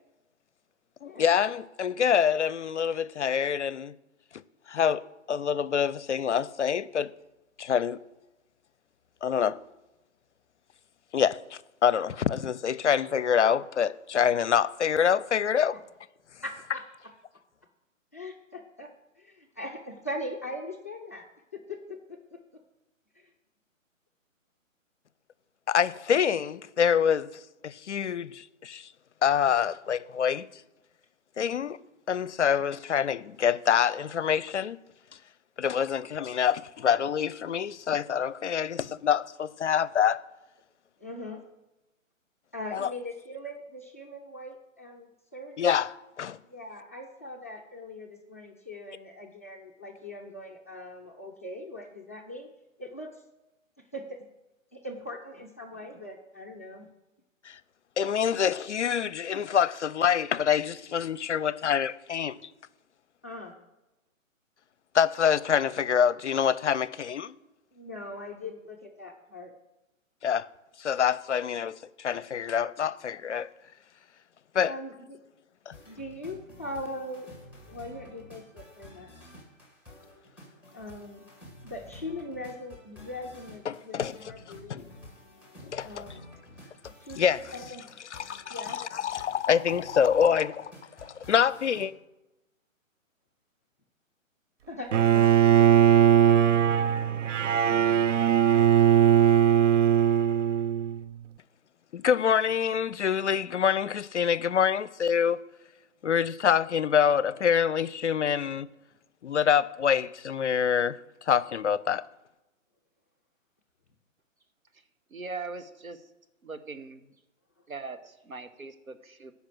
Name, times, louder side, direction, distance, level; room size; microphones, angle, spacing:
voice 1, 1.0-3.9 4.3-4.4 4.7-7.1 7.6-8.0 9.2-9.6 11.1-15.8 25.7-27.3 27.6-28.9 29.2-30.5 31.4-31.8 32.1-34.8 35.6-40.2 42.7-42.9 45.6-46.4 57.4-57.6 58.0-62.4 64.9-67.3 70.2-70.5 70.8-73.5 74.5-74.8 75.7-75.8 83.7-84.2 84.7-84.8 85.6-86.0 87.2-87.5 88.1-90.7 91.0-91.9 101.9-105.4 106.0-108.7 109.2-112.0, left 8 dB, 60° left, 0.6 m, -26 dB
voice 2, 16.4-16.8 18.1-18.9 19.2-21.3 21.5-22.4 23.1-23.3 41.0-41.4 42.5-45.6 46.4-52.5 52.8-53.2 53.9-54.2 54.7-56.9 63.2-63.6 67.7-69.5 74.6-75.2 75.8-77.3 77.7-79.3 80.7-81.2 81.6-84.9 85.8-86.2 87.0-87.2 87.5-87.9 88.5-88.8 94.7-95.9 97.7-97.8, left 1 dB, 10° left, 0.4 m, -40 dB
Funk Jams, 75.7-91.9, left 1 dB, 5° right, 2.0 m, -51 dB
Bowed string instrument, 94.9-101.0, right 10 dB, 60° right, 0.5 m, -20 dB
voice 3, 115.1-116.0 116.4-117.1 117.7-119.3, right 3 dB, 90° right, 1.4 m, -40 dB
10.5 x 5.6 x 7.7 m
figure-of-eight pair, 135°, 40 cm